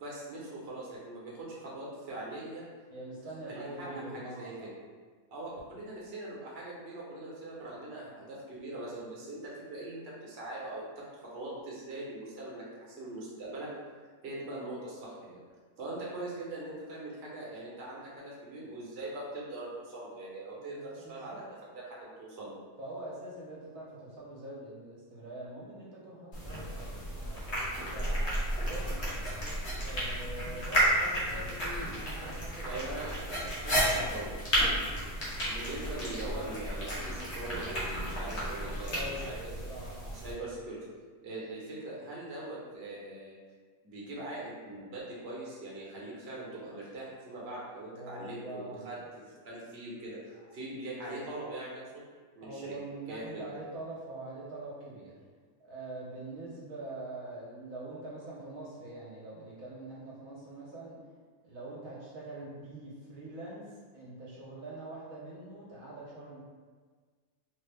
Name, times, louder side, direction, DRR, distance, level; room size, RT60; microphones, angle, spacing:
voice 1, 0.0-2.6 3.5-4.7 5.3-10.8 11.3-13.7 14.2-15.4 15.8-21.5 21.7-22.5 32.6-34.4 35.4-39.4 40.2-40.8 41.2-43.3 43.8-49.0 49.4-51.8 52.3-52.8 53.1-53.5, right 2 dB, 50° right, -5 dB, 0.9 m, -41 dB
voice 2, 2.9-4.5 20.6-21.4 22.8-29.3 29.8-32.8 33.5-34.0 34.5-34.8 38.9-40.2 47.9-49.0 50.4-50.5 52.4-55.1 55.6-61.0 61.4-63.6 63.9-66.4, right 2 dB, 70° right, -6 dB, 1.1 m, -44 dB
sound 1, 26.3-40.3, equal, 55° left, 1.1 m, -32 dB
3.2 x 2.0 x 3.3 m, 1.5 s
omnidirectional pair, 1.5 m